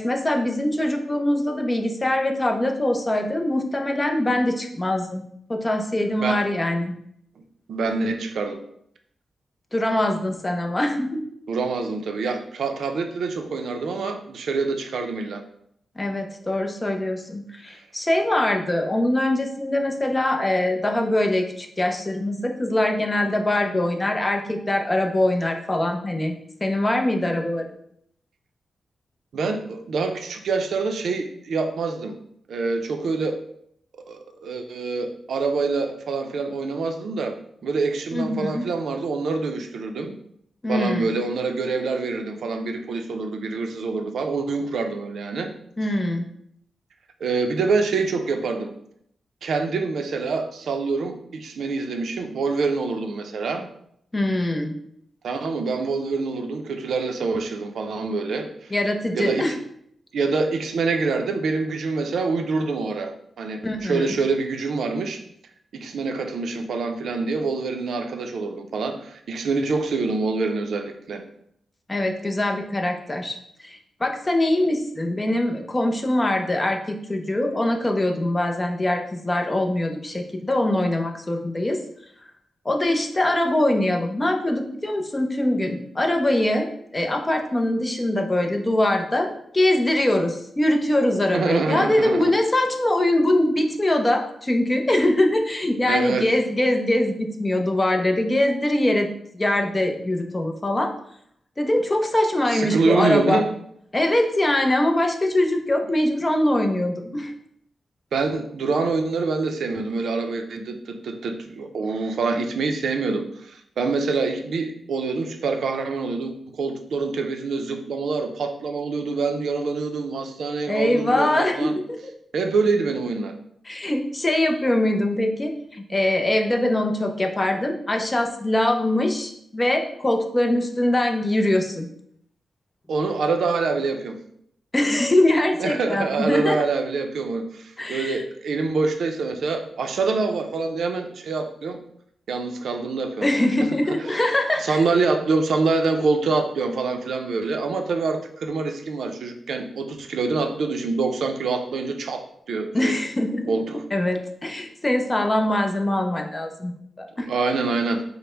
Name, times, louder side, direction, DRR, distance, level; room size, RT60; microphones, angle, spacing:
voice 1, 0.0-5.2 5.5-6.9 9.7-11.2 16.0-26.3 26.6-27.8 38.1-38.7 40.6-41.1 45.8-46.3 54.1-54.7 58.7-59.5 63.6-64.2 71.9-81.8 82.6-99.1 99.3-100.9 101.6-103.4 103.9-107.3 120.7-122.1 123.7-131.9 134.7-136.6 137.8-138.2 143.2-144.8 152.7-153.5 153.9-156.7 157.0-157.3, left 1 dB, 20° left, 4 dB, 0.6 m, -23 dB
voice 2, 7.7-8.6 11.5-15.4 29.3-32.2 32.5-33.4 34.1-37.4 37.6-40.1 40.7-45.5 47.2-48.7 49.4-53.7 55.2-58.7 59.1-59.5 60.1-65.2 65.7-71.2 91.3-92.3 95.9-96.3 102.5-103.5 108.1-121.7 122.3-123.3 132.9-134.2 135.6-141.8 142.3-143.5 144.1-144.2 144.6-153.0 153.5-153.8 157.2-158.0, right 4 dB, 80° right, 6 dB, 0.5 m, -26 dB
5.1 x 2.1 x 4.4 m, 0.71 s
wide cardioid pair, 115°, 0 cm